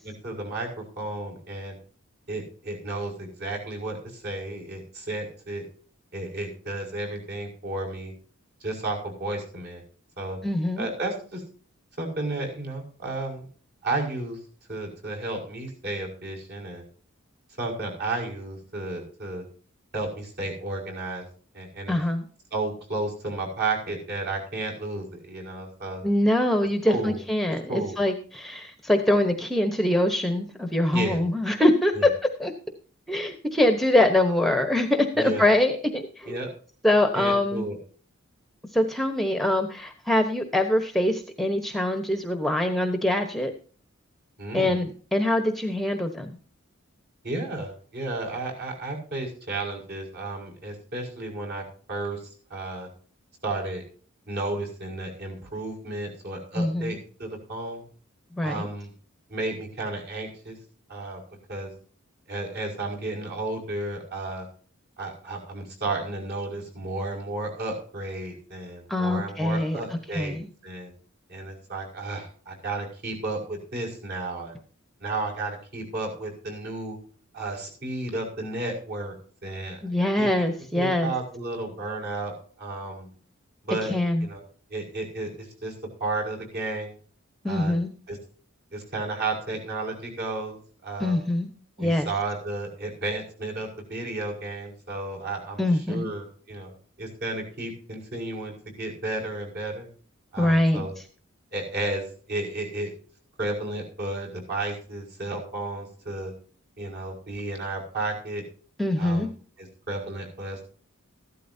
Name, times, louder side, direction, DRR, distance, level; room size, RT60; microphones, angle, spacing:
voice 1, 0.0-1.8 2.3-5.6 6.1-8.1 8.6-9.8 10.2-10.4 10.8-11.4 12.0-13.5 13.8-14.4 14.7-16.8 17.6-19.4 19.9-21.2 21.5-22.0 22.5-26.0 26.6-27.2 27.7-27.9 30.9-31.2 31.9-32.1 35.1-35.5 36.3-36.5 37.1-37.8 44.4-44.8 47.2-51.6 51.9-52.9 53.4-53.8 54.3-57.8 58.4-58.9 59.3-60.6 60.9-61.2 61.5-61.7 62.3-64.5 65.0-70.4 70.6-70.9 71.3-74.6 75.0-77.0 77.3-79.2 79.4-79.8 80.2-80.3 80.8-83.1 83.6-83.9 84.2-84.4 84.7-85.7 86.0-86.9 87.4-87.7 88.1-88.2 88.7-90.6 90.8-91.2 91.8-99.9 100.3-100.9 101.5-102.9 103.4-106.3 106.8-108.4 109.0-109.3 109.6-110.6, right 2 dB, 50° right, -1 dB, 5.5 m, -32 dB
voice 2, 10.4-10.9 21.9-22.2 26.0-32.1 32.4-32.5 33.1-36.4 36.8-37.7 38.7-43.5 44.5-46.4 56.5-57.0 58.4-58.7 68.9-69.8 70.1-70.5 79.8-81.1 83.9-84.3 87.4-87.9 91.0-91.5 91.8-92.1 95.6-96.1 100.4-100.9 108.8-109.3, left 1 dB, ahead, 6 dB, 1.1 m, -24 dB
14.5 x 12.5 x 2.8 m, 0.43 s
head